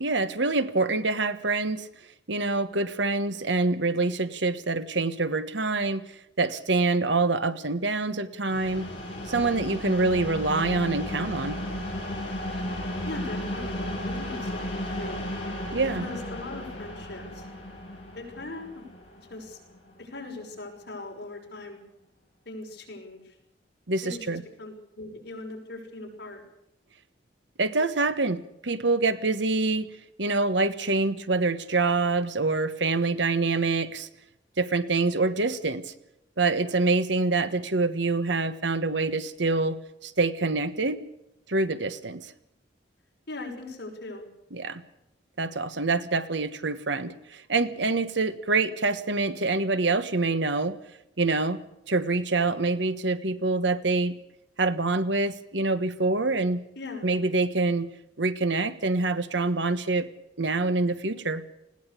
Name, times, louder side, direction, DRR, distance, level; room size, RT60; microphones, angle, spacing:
voice 1, 0.0-1.9 2.3-6.0 6.4-8.9 9.3-11.6 15.7-16.0 23.9-24.4 27.6-29.9 30.2-34.1 34.6-35.9 36.4-41.0 41.5-42.3 44.5-44.8 45.4-50.8 51.2-51.6 51.9-54.1 54.6-56.6 57.0-57.9 58.2-60.1 60.4-61.4, right 3 dB, 75° right, 12 dB, 1.3 m, -26 dB
sound 1, 8.5-20.1, left 1 dB, 30° left, 7.8 m, -34 dB
voice 2, 13.1-15.3 15.9-17.4 18.1-18.9 19.3-19.6 20.0-21.8 22.5-23.3 24.0-26.4 43.3-44.3 56.8-57.1, left 2 dB, 60° left, 0 dB, 5.9 m, -40 dB
20.5 x 17.0 x 8.4 m, 0.82 s
head